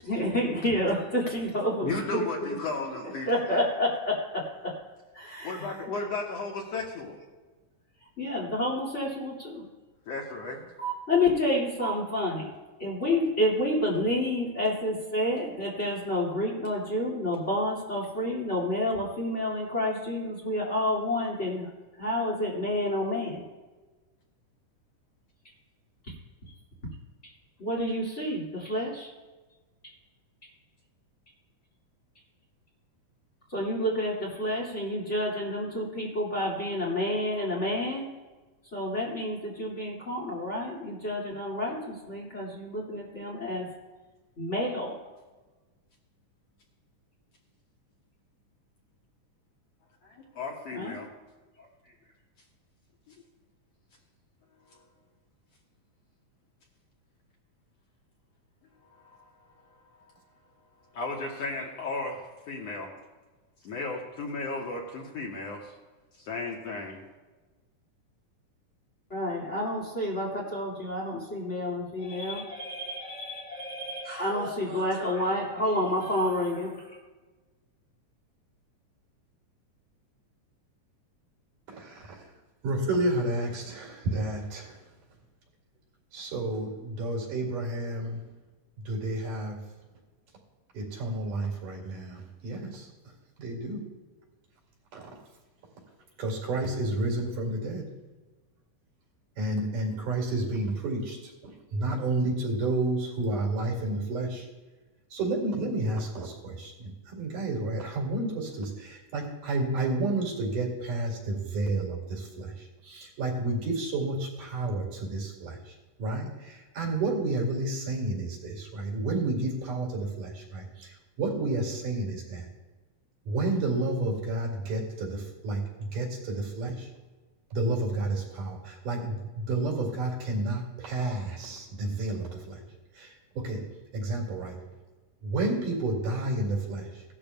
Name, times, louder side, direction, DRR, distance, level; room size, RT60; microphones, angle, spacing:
voice 1, 0.0-2.5 2.9-4.7 5.1-5.9 8.2-9.7 10.8-12.5 12.8-21.7 22.0-23.4 26.1-26.2 27.6-29.1 29.8-29.9 33.5-38.1 38.7-43.7 44.4-45.0 50.7-51.0 51.6-51.7 69.1-77.0, left 1 dB, 25° left, -3 dB, 2.1 m, -29 dB
voice 2, 1.8-3.3 5.4-7.2 10.1-10.7 50.0-51.1 53.1-53.2 60.9-62.2 62.5-62.9 63.6-65.7 66.2-67.0, left 3 dB, 60° left, -1 dB, 2.0 m, -34 dB
voice 3, 81.7-82.3 82.6-84.8 86.1-88.2 88.9-89.6 90.7-92.9 93.4-93.8 94.9-95.2 96.2-97.9 99.4-104.5 105.1-115.7 116.0-122.5 123.3-125.6 125.9-126.9 127.5-132.6 133.0-133.6 133.9-134.6 135.2-137.0, right 2 dB, 75° right, -1 dB, 3.9 m, -31 dB
17.5 x 12.0 x 2.3 m, 1.3 s
omnidirectional pair, 3.7 m